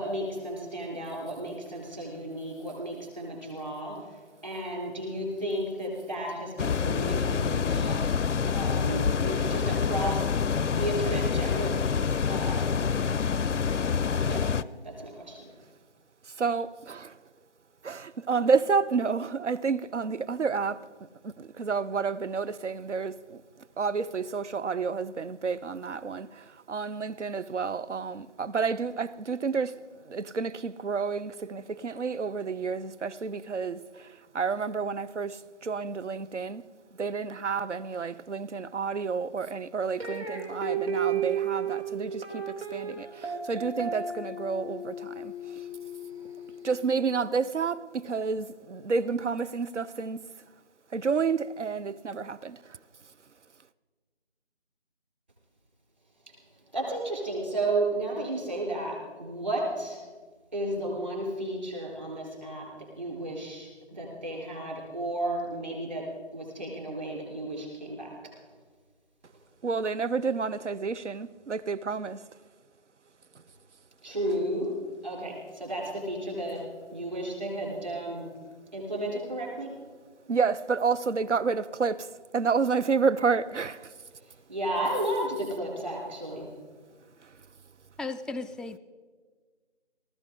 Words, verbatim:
What makes them stand out? What makes them so unique? What makes them a draw? And do you think that that has been uh, across the internet in general? Uh, yeah, that's my question. So, on this app, no. I think on the other app, because of what I've been noticing, there's obviously social audio has been big on that one, on LinkedIn as well. Um, but I do, I do think there's, it's going to keep growing significantly over the years, especially because I remember when I first joined LinkedIn, they didn't have any like LinkedIn audio or any or like LinkedIn Live, and now they have that. So they just keep expanding it. So I do think that's going to grow over time. Just maybe not this app, because they've been promising stuff since I joined and it's never happened. That's interesting. So now that you say that, what is the one feature on this app that you wish that they had, or maybe that was taken away that you wish came back? Well, they never did monetization like they promised. True. Okay, so that's the feature that you wish they had um, implemented correctly? Yes, but also they got rid of clips, and that was my favorite part. Yeah, I loved the clips, actually. I was going to say,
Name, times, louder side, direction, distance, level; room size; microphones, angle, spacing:
voice 1, 0.0-4.0 4.4-10.3 10.7-12.9 14.3-14.5 14.8-15.5 56.3-56.4 56.7-60.0 60.5-68.1 74.0-74.8 75.0-76.6 76.9-78.3 78.7-79.8 84.5-86.5, right 1 dB, 40° right, 4.0 m, -33 dB
sound 1, 6.6-14.6, left 6 dB, 90° left, 0.5 m, -27 dB
voice 2, 16.4-17.2 17.8-20.8 21.2-23.4 23.8-29.8 30.1-36.6 37.0-45.3 46.6-50.2 50.9-52.6 69.6-72.2 80.3-82.1 82.3-83.9, right 5 dB, 80° right, 0.6 m, -30 dB
sound 2, 40.0-47.1, right 6 dB, 60° right, 2.8 m, -33 dB
voice 3, 88.0-88.8, left 3 dB, ahead, 0.3 m, -35 dB
19.0 x 14.5 x 3.8 m
figure-of-eight pair, 170°, 35 cm